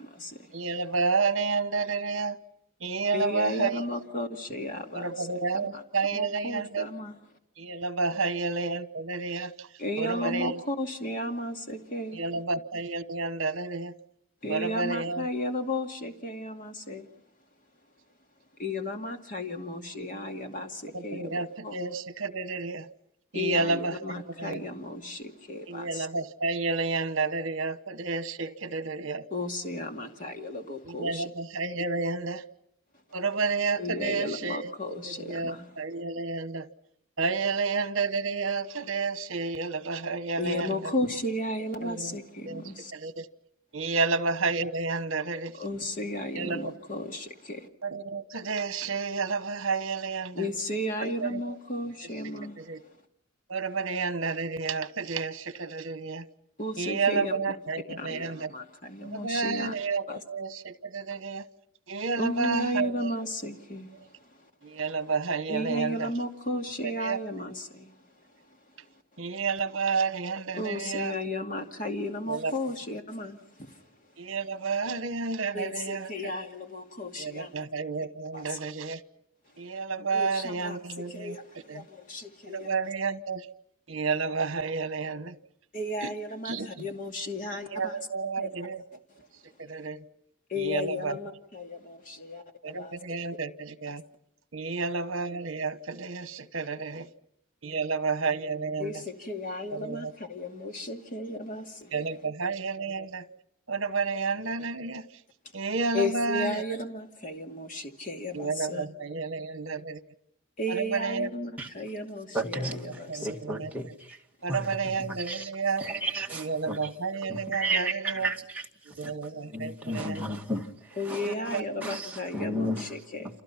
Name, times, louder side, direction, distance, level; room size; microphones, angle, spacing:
voice 1, 0.0-0.6 3.1-5.3 5.5-5.8 6.1-7.2 9.8-12.2 14.4-17.1 18.6-21.8 23.3-26.1 29.3-31.2 33.8-35.7 40.4-42.9 45.6-47.4 50.3-52.7 56.6-57.4 58.0-59.8 60.1-60.2 62.2-64.8 65.5-68.0 68.3-68.9 70.6-73.9 75.5-77.5 78.3-78.6 80.1-80.8 81.1-82.7 85.7-87.9 88.4-88.7 90.5-92.9 98.8-101.9 105.9-108.9 110.6-113.3 121.0-123.3, left 1 dB, 40° left, 2.4 m, -34 dB
voice 2, 0.5-2.4 2.8-3.8 4.9-6.9 7.6-9.7 10.0-10.6 12.1-13.9 14.5-15.3 20.9-22.9 23.3-24.6 25.7-29.3 30.9-32.4 33.1-34.7 35.0-36.7 37.2-40.9 41.8-42.1 42.4-42.6 42.9-43.3 43.7-45.6 46.4-46.7 47.8-50.5 51.0-51.6 52.6-52.8 53.5-56.3 56.8-58.5 59.0-61.5 61.9-63.1 64.6-66.1 66.8-67.2 69.2-71.1 72.3-72.5 74.2-76.3 77.2-79.0 79.6-81.4 81.7-81.8 82.5-83.5 83.9-85.3 86.0-86.1 86.4-86.8 87.7-88.8 89.6-90.0 90.5-91.2 92.6-94.0 94.5-97.1 97.6-98.9 99.7-100.1 101.9-103.3 103.7-105.2 105.5-106.6 108.3-110.0 110.7-111.3 113.1-113.9 114.4-115.8 116.3-118.3 119.0-120.4 121.2-122.0, right 4 dB, 70° right, 1.2 m, -31 dB
voice 3, 112.3-114.2 114.5-115.5 115.8-116.8 117.3-118.6 118.9-119.1 119.5-122.9, right 2 dB, 5° right, 2.0 m, -33 dB
29.5 x 27.5 x 5.9 m
head